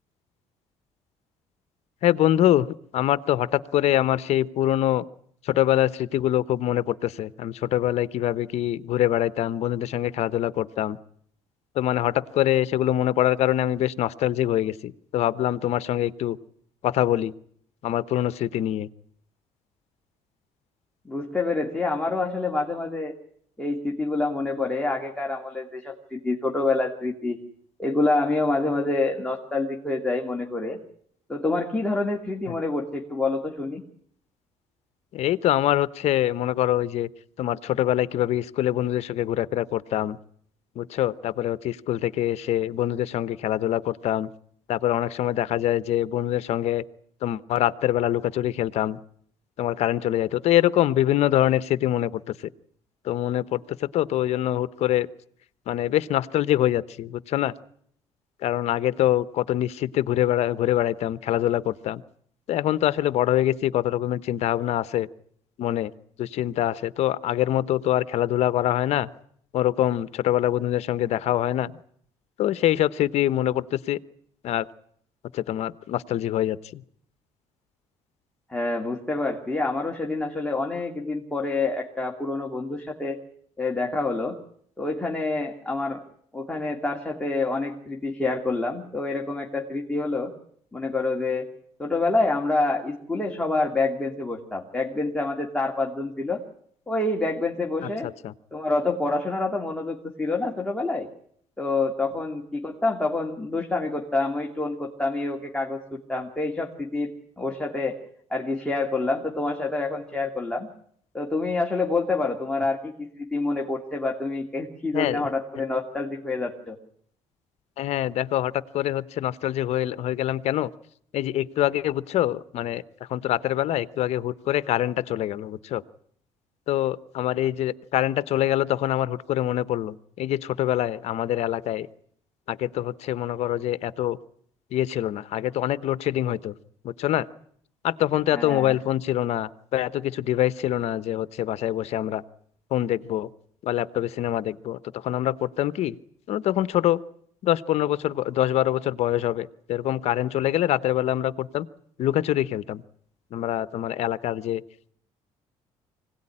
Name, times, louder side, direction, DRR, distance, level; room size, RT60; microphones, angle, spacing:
voice 1, 2.0-5.0 5.4-11.0 11.7-16.4 16.8-17.3 17.8-18.9 32.5-32.6 35.1-37.1 37.4-40.2 40.8-44.3 44.7-46.8 47.2-49.0 49.6-52.2 53.0-55.1 55.7-57.5 58.4-62.0 62.5-65.1 65.6-65.9 66.2-69.1 69.5-71.7 72.4-74.0 74.4-74.7 75.3-76.8 97.8-97.9 98.2-98.3 114.9-115.3 117.8-120.7 121.1-122.8 123.1-125.8 126.7-131.9 132.5-134.2 134.7-136.5 136.8-137.3 137.8-142.2 142.7-143.3 143.6-146.0 146.3-147.0 147.4-151.7 152.0-152.8 153.3-154.6, left 13 dB, 65° left, 16 dB, 1.0 m, -24 dB
voice 2, 21.0-23.1 23.6-27.4 27.8-30.8 31.3-33.8 78.5-83.2 83.6-84.4 84.8-86.0 86.3-90.3 90.7-91.5 91.8-96.4 96.9-98.1 98.5-101.1 101.6-108.0 108.3-110.7 111.1-116.8 138.3-138.8, left 3 dB, 10° left, 0 dB, 2.5 m, -27 dB
25.0 x 17.5 x 10.0 m, 0.65 s
cardioid pair, 125°, 12 cm